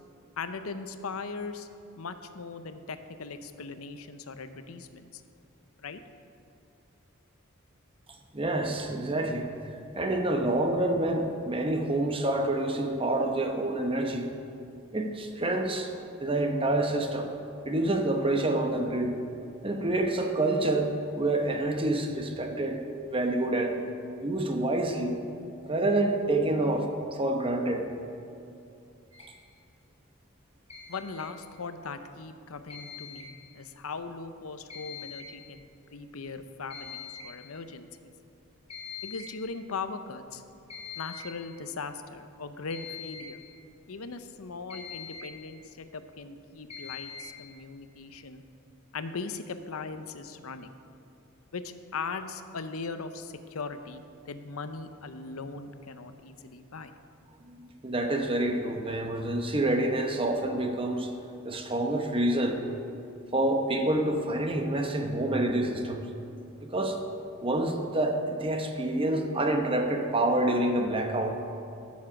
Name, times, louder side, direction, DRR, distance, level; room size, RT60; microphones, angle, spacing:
voice 1, 0.4-1.7 2.0-5.2 5.8-6.0 30.9-38.1 39.0-40.4 41.0-43.4 43.9-48.4 48.9-50.7 51.5-56.9, left 4 dB, 85° left, 10 dB, 0.7 m, -39 dB
voice 2, 8.3-9.5 9.9-14.3 14.9-15.9 16.2-17.3 17.6-19.1 19.6-22.8 23.1-23.8 24.2-25.1 25.6-27.8 57.5-61.1 61.4-62.6 63.3-66.0 66.7-67.0 67.4-71.4, right 1 dB, 25° right, 4 dB, 0.9 m, -27 dB
sound 1, 29.1-29.3 30.7-31.3 32.7-33.3 34.7-35.3 35.6-35.7 36.3-36.4 36.7-37.3 38.7-39.3 40.7-41.4 42.7-43.4 44.7-45.4 46.7-47.4, left 7 dB, 30° left, 1.9 m, -42 dB
13.5 x 7.4 x 6.0 m, 2.6 s
head